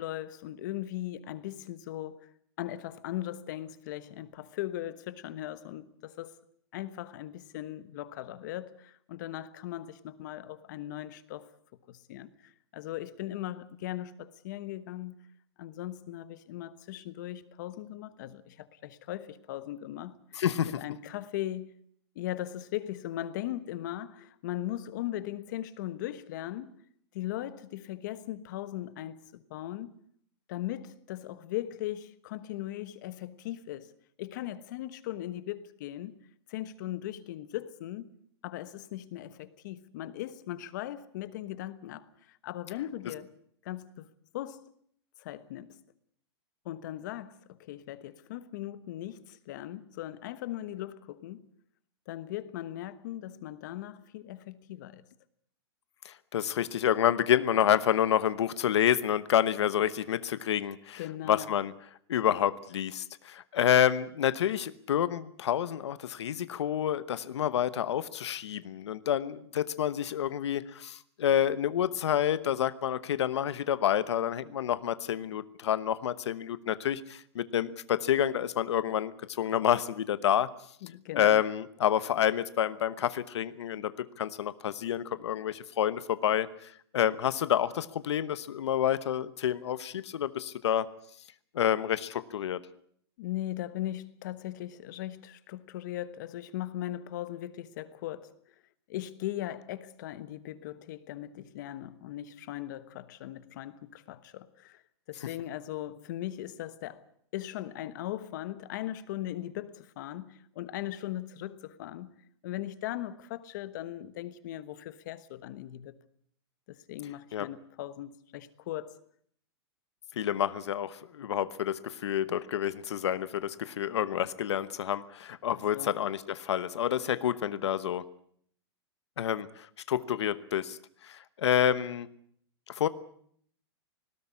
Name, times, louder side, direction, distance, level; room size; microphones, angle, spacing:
voice 1, 0.0-2.3 2.6-6.4 6.7-11.5 11.9-15.2 15.6-21.7 22.1-26.7 27.1-29.9 30.5-33.9 34.2-36.2 36.5-38.1 38.4-43.3 43.6-44.1 44.3-44.7 45.2-45.8 46.6-51.5 52.1-55.0 61.0-61.5 80.8-81.4 93.2-98.3 98.9-104.8 105.1-107.0 107.3-112.2 112.4-116.0 116.7-119.0 125.7-125.9, left 13 dB, 45° left, 1.3 m, -39 dB
voice 2, 20.3-20.7 56.0-61.0 61.3-61.7 62.1-80.5 81.1-90.9 91.5-92.6 117.3-117.5 120.2-128.0 129.2-132.1 132.8-132.9, left 10 dB, 85° left, 1.1 m, -28 dB
19.0 x 17.0 x 9.7 m
supercardioid pair, 170°, 14 cm